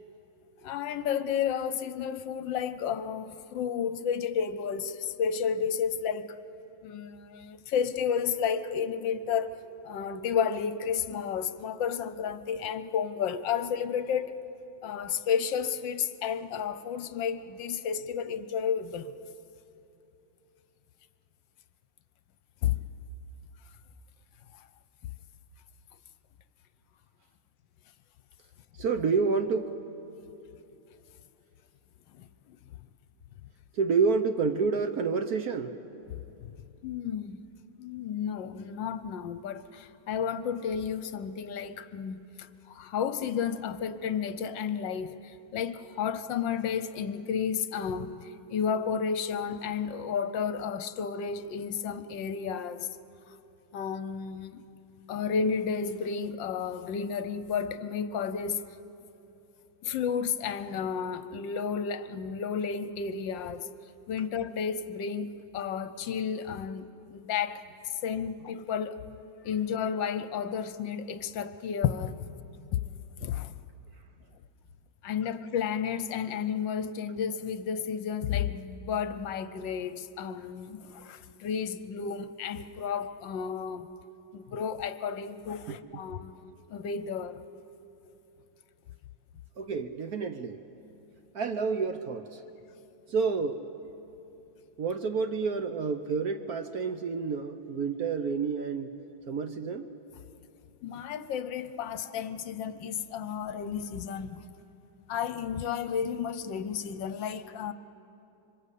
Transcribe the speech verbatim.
And uh, there are seasonal food like uh, fruits, vegetables, special dishes like mm festivals like in winter, uh, Diwali, Christmas, Makar Sankranti, and Pongal are celebrated. Uh, special sweets and uh, foods make this festival enjoyable. So do you want to so do you want to conclude our conversation? No, not now, but I want to tell you something like mm, how seasons affected nature and life. Like hot summer days increase um, evaporation and water uh, storage in some areas. Um, uh, Rainy days bring uh, greenery but may causes floods and uh, low low-lying areas. Winter days bring uh, chill and that some people enjoy while others need extra care. And the planets and animals changes with the seasons like bird migrates, um, trees bloom and crop uh, grow according to um, weather. Okay, definitely. I love your thoughts. So, what's about your uh, favorite pastimes in uh, winter, rainy, and summer season? My favorite pastime season is uh, rainy season. I enjoy very much rainy season. Like uh,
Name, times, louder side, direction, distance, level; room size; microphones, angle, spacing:
voice 1, 0.6-6.4 6.8-9.6 9.8-14.4 14.8-19.1 22.6-22.8 32.1-32.6 36.8-37.4 37.8-52.9 53.7-54.6 55.1-58.6 59.8-63.7 64.1-69.0 69.4-72.2 72.7-72.8 73.2-73.5 75.0-83.9 84.3-87.4 100.8-104.5 105.1-107.7, left 7 dB, 70° left, 1.4 m, -32 dB
voice 2, 28.8-29.8 33.7-35.8 85.7-85.8 89.6-90.6 91.3-92.4 93.1-93.6 94.8-98.9 99.3-99.9, right 5 dB, 60° right, 1.1 m, -29 dB
26.5 x 25.0 x 8.3 m
omnidirectional pair, 2.2 m